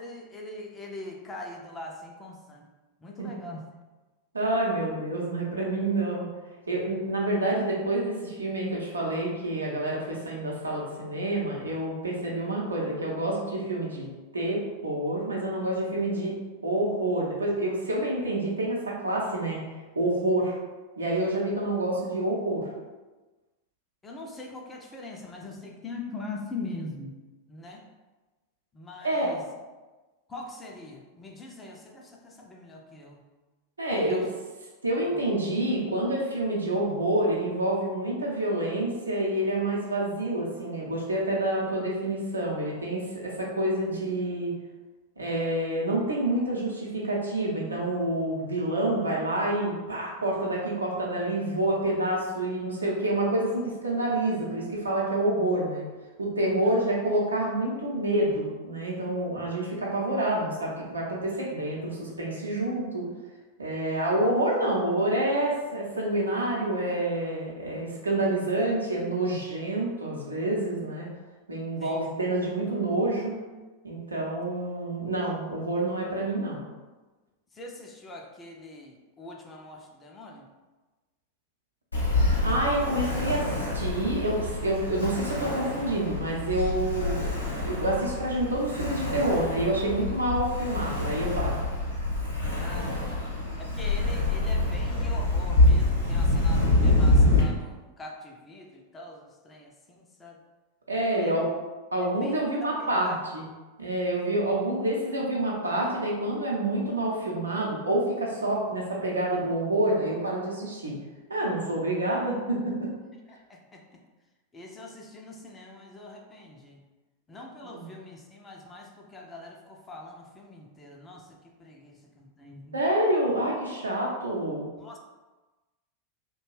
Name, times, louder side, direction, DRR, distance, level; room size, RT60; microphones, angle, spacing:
voice 1, 0.0-2.7 3.0-3.6 24.0-27.1 27.5-27.8 28.7-29.4 30.3-33.2 33.9-34.2 35.1-35.3 71.8-72.0 77.5-80.5 92.6-93.2 93.6-100.4 101.1-101.4 102.2-103.2 113.3-114.0 114.5-116.8 117.3-122.8 124.7-125.0, left 2 dB, 15° left, 0 dB, 0.4 m, -42 dB
voice 2, 4.3-6.3 6.7-14.1 14.3-16.4 16.6-19.6 19.9-20.5 21.0-22.6 29.0-29.3 33.8-34.3 34.8-44.5 45.2-55.8 56.2-63.1 63.6-71.1 71.5-73.4 73.8-76.6 82.4-83.5 83.7-87.3 87.6-91.6 100.9-101.5 101.9-103.4 103.8-110.9 111.3-112.9 117.6-117.9 122.7-124.7, right 1 dB, 80° right, -3 dB, 0.7 m, -28 dB
Ocean, 81.9-97.4, left 2 dB, 80° left, 0.7 m, -26 dB
2.5 x 2.2 x 3.1 m, 1.2 s
figure-of-eight pair, 90°, 0 cm